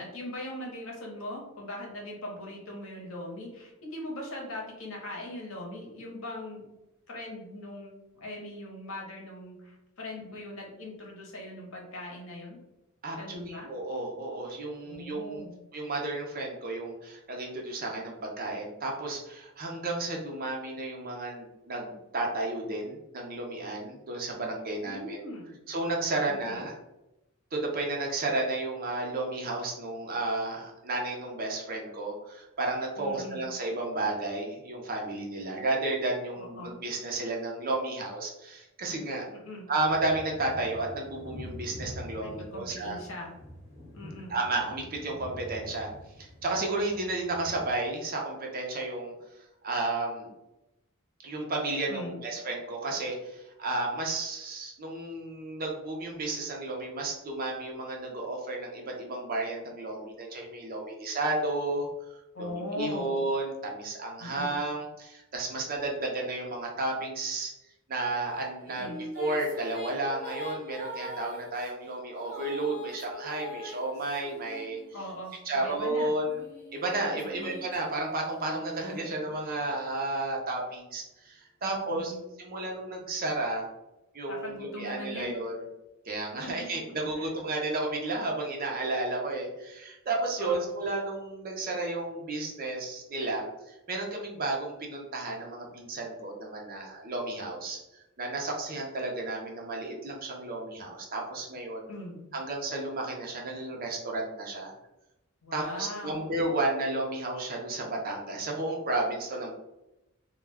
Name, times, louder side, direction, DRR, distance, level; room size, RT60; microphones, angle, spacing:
voice 1, 0.0-6.7 7.1-12.6 13.2-13.7 14.8-15.5 24.8-25.5 26.3-26.6 33.0-33.4 36.4-36.7 39.3-39.7 42.2-43.3 43.9-44.3 51.9-52.2 62.3-63.1 64.2-64.5 68.8-69.0 74.9-76.1 77.1-77.6 81.6-82.2 84.3-85.4 86.4-86.5 87.1-87.3 90.4-90.7 101.9-102.2 105.4-106.3, left 1 dB, 75° left, -1 dB, 0.9 m, -40 dB
voice 2, 13.0-15.4 15.7-25.2 25.7-26.7 27.5-39.2 39.7-43.0 44.3-45.9 46.2-49.1 49.6-50.3 51.2-61.9 62.4-67.5 67.9-74.8 75.4-76.4 76.7-82.1 82.4-83.7 84.1-85.6 86.0-97.8 98.2-101.9 102.3-104.7 105.5-109.5, right 2 dB, 45° right, 0 dB, 0.6 m, -32 dB
sound 1, 39.8-47.8, equal, 15° right, 1.0 m, -45 dB
Female singing, 68.3-75.3 75.9-79.7, equal, 10° left, 1.2 m, -43 dB
2.3 x 2.2 x 3.3 m, 0.92 s
head